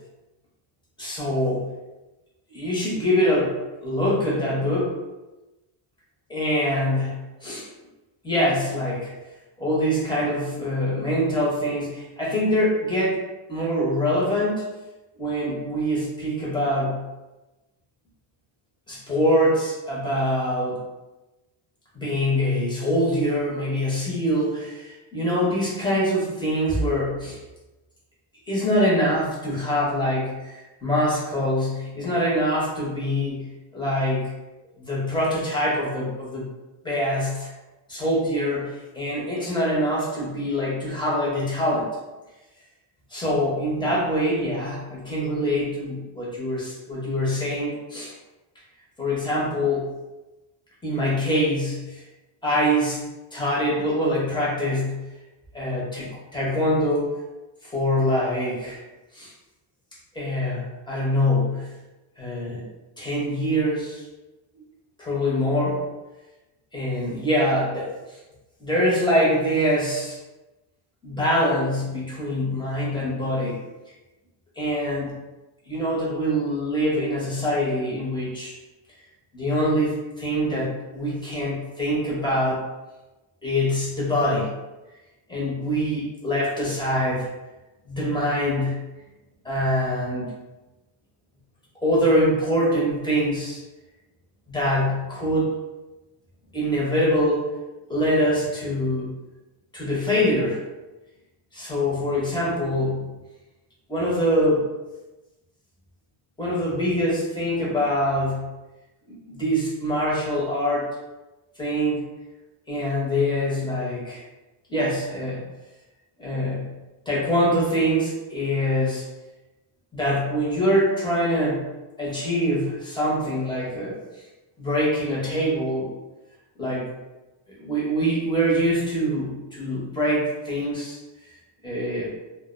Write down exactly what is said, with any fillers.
So you should give it a look at that book. And yes, like all these kind of uh, mental things, I think they get more relevant when we speak about sports, about being a soldier, maybe a SEAL, you know, these kinds of things where it's not enough to have like muscles, it's not enough to be like the prototype of the, of the best soldier, and it's not enough to be like to have like the talent. So in that way, yeah, I can relate to what you were what you were saying. For example, in my case, I started, well, well I practiced uh, ta- taekwondo for like, uh, I don't know, uh, ten years, probably more. And yeah, th- there is like this balance between mind and body. And you know that we live in a society in which the only thing that we can think about is the body, and we left aside the mind and other important things that could inevitable lead us to to the failure. So for example, one of the one of the biggest thing about this martial art thing, and there's like, yes, uh, uh, taekwondo things, is that when you're trying to achieve something like uh, breaking a table, like we, we we're used to to break things uh,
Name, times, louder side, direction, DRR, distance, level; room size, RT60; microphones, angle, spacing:
voice 1, 1.0-1.7 2.5-4.9 6.3-7.7 8.2-9.1 9.6-13.2 13.5-14.7 15.2-17.0 18.9-20.8 21.9-27.4 28.5-34.3 34.8-36.5 36.8-37.5 37.9-41.9 43.1-48.1 49.0-49.9 50.8-52.1 52.4-53.0 53.3-55.0 55.5-57.1 57.6-58.8 59.1-59.3 60.1-61.7 62.2-62.6 63.0-64.0 64.6-64.7 65.0-65.9 66.7-67.9 68.6-70.2 71.0-73.6 74.6-75.2 75.7-78.5 79.3-82.6 83.4-84.5 85.3-87.3 87.9-88.8 89.4-90.3 91.8-93.6 94.5-95.5 96.5-97.5 97.9-99.1 99.7-100.6 101.5-103.1 103.9-104.7 106.4-108.5 109.1-110.9 111.6-112.1 112.7-114.2 114.7-115.4 116.2-116.7 117.1-119.1 119.9-121.6 122.0-124.0 124.6-125.9 126.6-126.9 127.6-131.0 131.6-132.1, equal, 10° left, -6 dB, 0.8 m, -24 dB
2.4 x 2.1 x 2.4 m, 1.1 s
cardioid pair, 115°, 47 cm